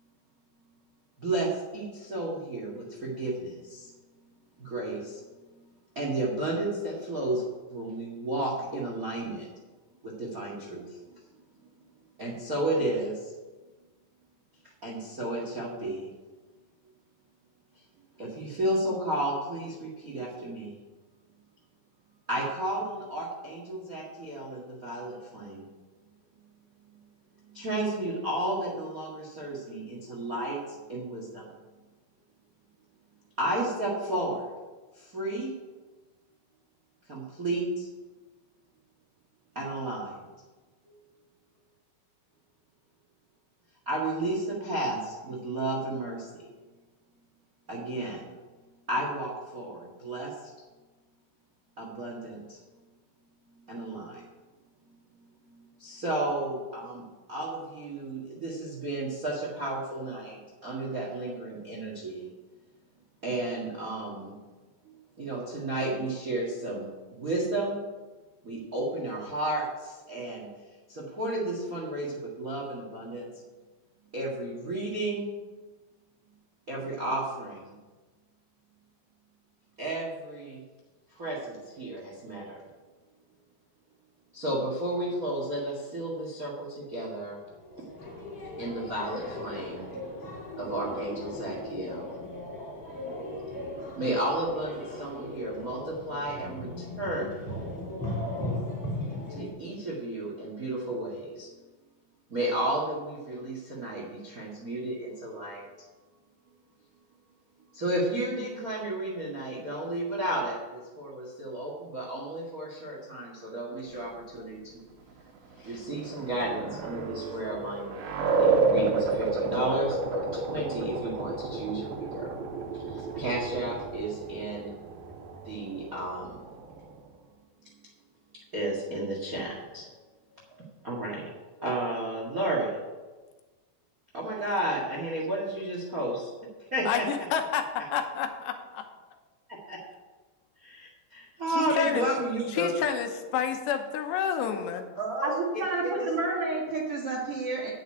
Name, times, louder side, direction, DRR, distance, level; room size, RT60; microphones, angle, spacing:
voice 1, 1.2-3.9 4.6-5.2 5.9-7.4 7.7-9.5 10.0-11.1 12.2-13.3 14.8-16.1 18.2-20.8 22.3-25.7 27.4-31.5 33.4-34.5 34.9-35.5 37.1-37.9 39.5-40.2 40.9-41.0 43.8-46.4 47.7-48.3 48.9-50.3 51.8-52.6 53.7-54.3 55.5-62.3 63.2-64.4 64.8-67.8 68.4-70.5 70.9-73.3 74.1-75.3 76.7-77.7 79.8-80.6 81.1-82.6 84.3-87.4 88.6-90.0 90.6-92.2 93.9-97.3 99.3-101.5 102.3-105.6 107.7-114.8 115.6-122.3 122.7-124.7 125.4-126.5 128.5-129.9 130.3-131.3 131.6-132.8 134.1-136.3 136.7-137.1 139.5-139.8 140.6-142.7 145.0-145.3 146.0-146.1, right 1 dB, 90° right, -2 dB, 0.7 m, -32 dB
sound 1, 87.5-99.5, left 1 dB, 25° left, 3.5 m, -37 dB
sound 2, 115.6-127.0, right 4 dB, 70° right, 2.7 m, -31 dB
voice 2, 136.9-138.9 141.6-142.1 142.5-144.9, left 8 dB, 85° left, 6 dB, 3.2 m, -29 dB
voice 3, 145.2-147.7, right 3 dB, 50° right, -4 dB, 1.8 m, -30 dB
9.2 x 6.8 x 8.8 m, 1.3 s
omnidirectional pair, 4.9 m